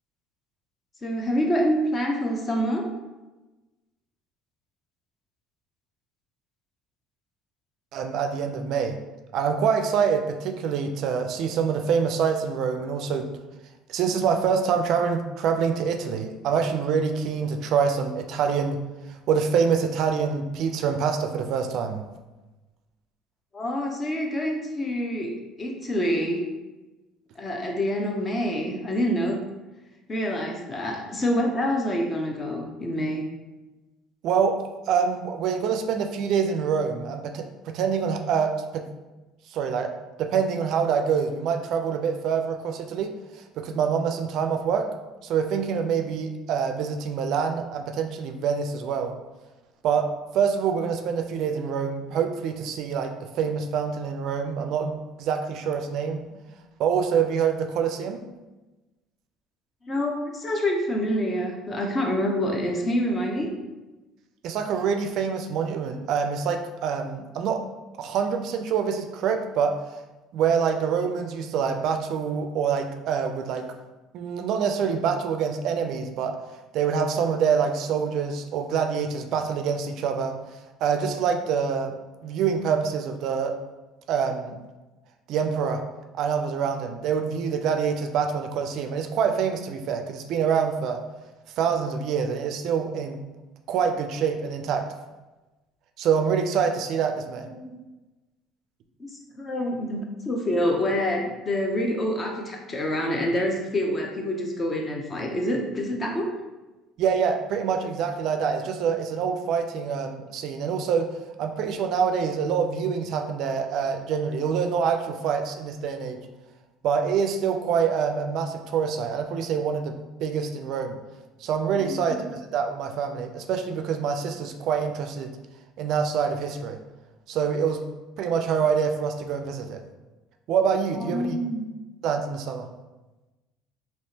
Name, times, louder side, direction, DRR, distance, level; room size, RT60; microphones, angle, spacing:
voice 1, 1.0-2.9 23.5-26.4 27.4-29.4 30.1-33.2 59.8-63.5 97.5-97.7 99.0-106.3 121.8-122.3 130.9-131.7, equal, 25° left, 1 dB, 0.6 m, -27 dB
voice 2, 7.9-9.0 9.3-13.3 13.9-18.8 19.1-22.0 34.2-34.6 34.9-38.8 39.5-39.9 40.2-43.1 43.6-44.9 45.2-49.1 49.8-50.1 50.3-54.9 55.2-56.2 56.8-58.2 64.4-67.6 68.0-69.8 70.3-73.7 74.1-76.4 76.7-80.3 80.8-81.9 82.2-83.5 84.1-84.6 85.3-85.8 86.2-91.0 91.6-93.2 93.7-94.9 96.0-97.5 107.0-111.1 111.4-116.2 116.8-121.0 121.4-125.3 125.8-126.8 127.3-127.8 128.2-129.8 130.5-131.4 132.0-132.7, right 6 dB, 65° right, 5 dB, 0.3 m, -25 dB
3.4 x 2.8 x 2.8 m, 1.1 s
cardioid pair, 110°, 0 cm